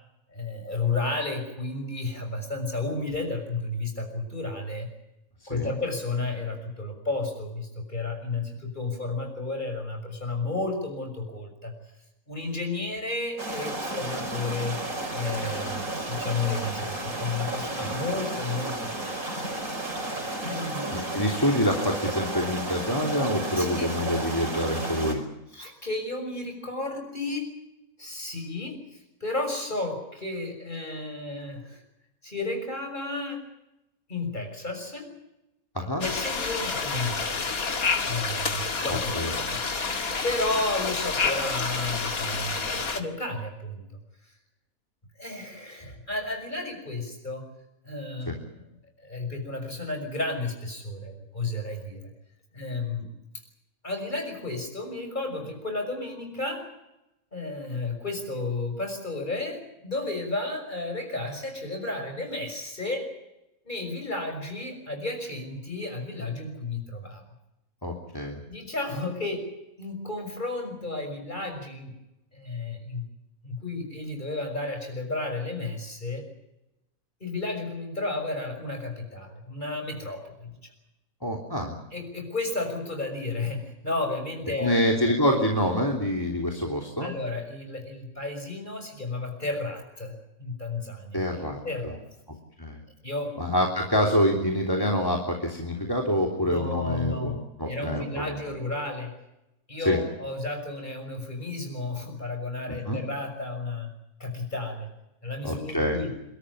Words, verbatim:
ehm, rurale, quindi abbastanza umile dal punto di vista culturale, questa Sì. persona era tutto l'opposto, visto che era innanzitutto un formatore, era una persona molto, molto colta. Un ingegnere e formatore, ehm, diciamo religioso, quindi una persona molto, molto colta. E gli studi l'ha fatti sempre lì in Catania oppure ha avuto Sì. modo di viaggiare anche lui? Che io mi ricordi sì, però so che, ehm, si recava in Texas per Ah-ah. seguire una comunità, ehm, Okay. qualcosa. Però lo so che era diciamo locale appunto. Eh, al al di là di questo, Sì. ehm, ripeto una persona di grande spessore, oserei dire. Ehm, al di là di questo, mi ricordo che quella domenica, ehm, questo pastore doveva, ehm, recarsi a celebrare le messe nei villaggi adiacenti al villaggio in cui mi trovavo. Okay. Diciamo che in confronto ai villaggi, ehm, in in cui egli doveva andare a celebrare le messe, il villaggio in cui mi trovavo era una capitale, una metropoli diciamo. Oh, ah. E e questo ha tutto da dire. No, E ovviamente come ti ricordi il nome di di questo posto? Allora, il il paesino si chiamava Terrat, in Tanzania. Terrat, Terrat. okay. Io Ma ha per caso in in italiano ha qualche significato oppure è un No, nome no, era un okay, okay. villaggio rurale. Io Sì. ho usato un e un eufemismo paragonare Mh-mh. Terrat a una capitale, nella misura in cui Okay.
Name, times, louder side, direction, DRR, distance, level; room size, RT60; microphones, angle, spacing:
voice 1, 0.3-4.9 5.5-11.7 12.3-14.8 15.1-19.1 20.4-20.9 23.6-24.0 25.5-27.5 28.0-31.8 32.2-33.5 34.1-35.1 36.0-37.3 38.0-39.6 40.2-43.8 45.2-47.5 47.8-48.7 49.0-52.1 52.5-53.1 53.8-56.6 57.3-63.1 63.7-67.2 68.5-69.4 69.8-71.9 72.3-73.0 73.4-76.2 77.2-80.7 81.9-84.7 85.1-85.4 87.0-90.1 90.4-91.2 91.6-92.0 93.0-93.3 96.4-97.4 97.6-99.1 99.7-103.9 104.2-104.9 105.2-106.1, left 2 dB, 35° left, 4 dB, 6.4 m, -32 dB
sound 1, 13.4-25.1, right 2 dB, 85° right, 6.0 m, -32 dB
voice 2, 20.9-25.2 35.7-36.0 38.9-39.3 48.3-48.4 67.8-68.4 81.2-81.8 84.6-87.1 91.1-91.6 92.6-92.8 93.4-98.4 99.8-100.0 102.9-103.0 105.4-106.0, equal, 15° left, 1 dB, 3.1 m, -26 dB
sound 2, 36.0-43.0, left 4 dB, 90° left, 2.4 m, -29 dB
29.5 x 13.5 x 9.9 m, 0.87 s
omnidirectional pair, 1.5 m